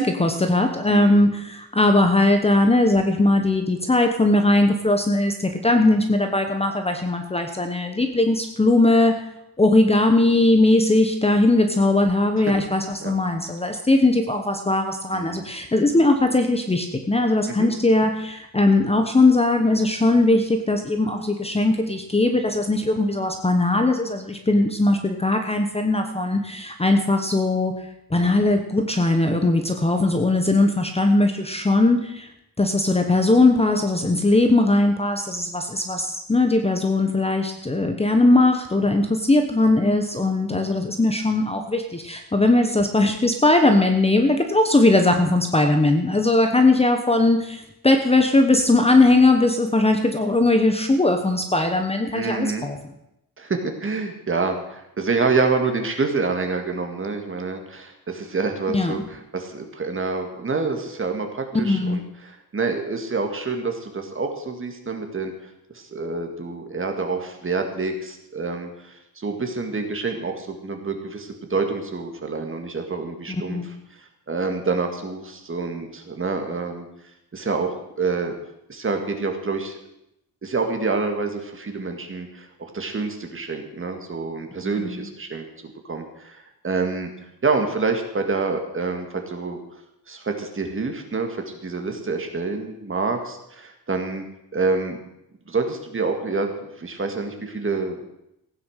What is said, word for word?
gekostet hat, ähm, aber halt da, ne, sag ich mal, die, die Zeit von mir reingeflossen ist, der Gedanken, den ich mir dabei gemacht habe, weil jemand vielleicht seine Lieblingsblume Origami-mäßig da hingezaubert habe, ja, ich weiß, was du meinst. Also da ist definitiv auch was Wahres dran. Also das ist mir auch tatsächlich wichtig, ne? Also das kann ich dir ähm, auch schon sagen. Es ist schon wichtig, dass eben auch die Geschenke, die ich gebe, dass das nicht irgendwie so was Banales ist. Also ich bin zum Beispiel gar kein Fan davon, einfach so banale Gutscheine irgendwie zu kaufen, so ohne Sinn und Verstand. Möchte ich schon, dass das so der Person passt, dass es ins Leben reinpasst, dass es was ist, was ne, die Person vielleicht äh, gerne macht oder interessiert dran ist. Und also das ist mir schon auch wichtig. Aber wenn wir jetzt das Beispiel Spider-Man nehmen, da gibt es auch so viele Sachen von Spider-Man. Also da kann ich ja von Bettwäsche bis zum Anhänger, bis wahrscheinlich gibt es auch irgendwelche Schuhe von Spider-Man, kann ich ja alles kaufen. Ja, deswegen habe ich einfach nur den Schlüsselanhänger genommen. Ne? Ich meine, das ist ja etwas, so, Ja. was in der, ne, das ist ja immer praktisch und Mhm. ne, ist ja auch schön, dass du das auch so siehst, ne, mit den, dass äh, du eher darauf Wert legst, ähm, so ein bisschen den Geschenken auch so eine be gewisse Bedeutung zu verleihen und nicht einfach irgendwie stumpf Mhm. ähm, danach suchst und ne, ähm, ist ja auch, äh, ist ja, geht ja auch, glaube ich, ist ja auch idealerweise für viele Menschen auch das schönste Geschenk, ne, so ein persönliches Mhm. Geschenk zu bekommen. Ähm, ja, und vielleicht bei der, ähm, falls du falls es dir hilft, ne, falls du diese Liste erstellen magst, dann, ähm, solltest du dir auch ja, ich weiß ja nicht, wie viele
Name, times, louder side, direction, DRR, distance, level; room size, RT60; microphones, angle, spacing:
voice 1, 0.0-9.1 9.6-27.7 28.1-32.3 32.6-52.8 58.7-59.0 61.6-62.0 73.3-73.7 84.6-85.1, left 2 dB, 15° left, 5 dB, 1.0 m, -19 dB
voice 2, 0.9-1.3 13.0-13.1 15.1-15.5 17.5-17.7 52.1-52.7 53.4-65.3 65.7-76.9 77.3-78.3 78.7-79.7 80.4-89.6 90.1-94.3 94.5-95.0 95.5-98.0, right 4 dB, 35° right, 5 dB, 2.1 m, -27 dB
16.0 x 9.5 x 6.6 m, 0.83 s
wide cardioid pair, 160°, 37 cm